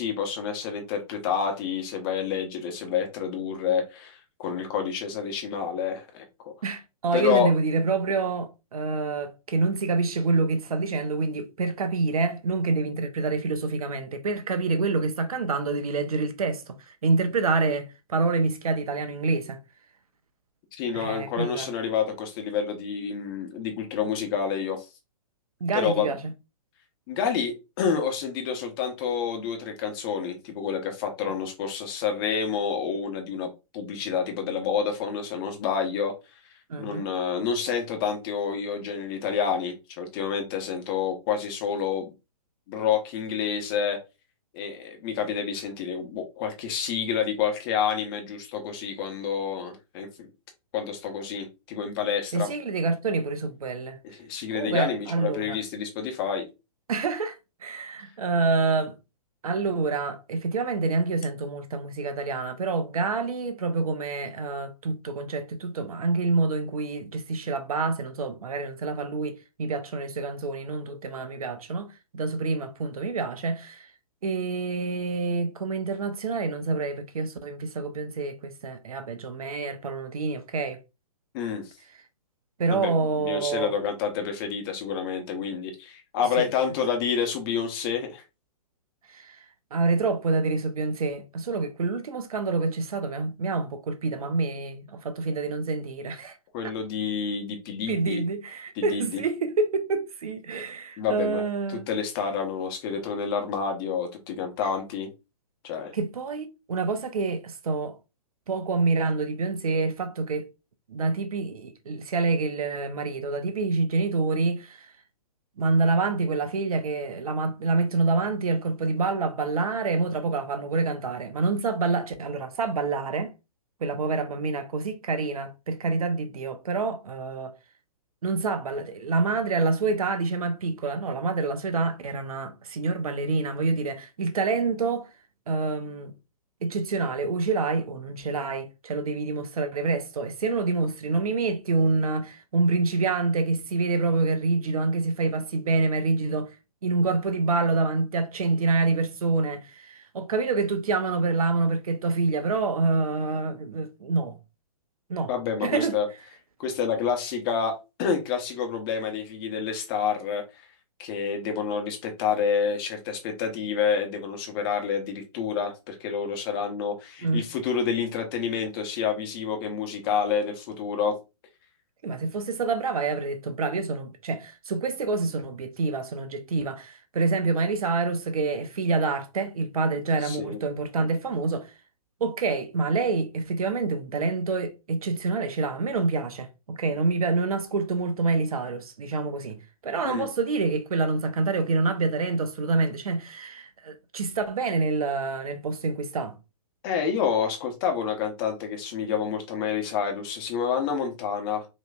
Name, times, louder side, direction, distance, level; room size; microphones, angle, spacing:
voice 1, 0.0-6.5 7.1-7.5 20.8-24.9 25.7-26.1 27.1-33.5 33.7-36.1 36.8-42.1 42.7-44.0 44.5-50.3 50.7-52.5 54.0-56.5 81.3-81.7 82.7-88.2 96.5-98.2 98.7-99.2 101.0-101.4 101.7-105.1 105.6-105.9 155.3-156.1 156.6-160.7 161.0-171.2 180.2-180.6 190.0-190.3 196.8-201.7, left 7 dB, 40° left, 1.0 m, -28 dB
voice 2, 6.6-19.6 20.9-21.7 25.6-26.3 36.7-37.1 52.3-54.0 54.5-55.6 56.9-58.9 59.4-73.9 74.2-80.8 82.6-83.7 86.4-86.5 89.1-89.4 89.7-96.4 97.9-101.9 105.9-108.0 108.5-110.5 110.9-114.9 115.6-123.3 123.8-127.5 128.2-135.1 135.5-136.1 136.6-146.5 146.8-154.4 155.1-155.3 155.6-156.0 167.2-167.5 172.0-181.7 182.2-196.4, right 3 dB, 75° right, 0.8 m, -27 dB
5.1 x 3.1 x 2.4 m
hypercardioid pair, 130°, 19 cm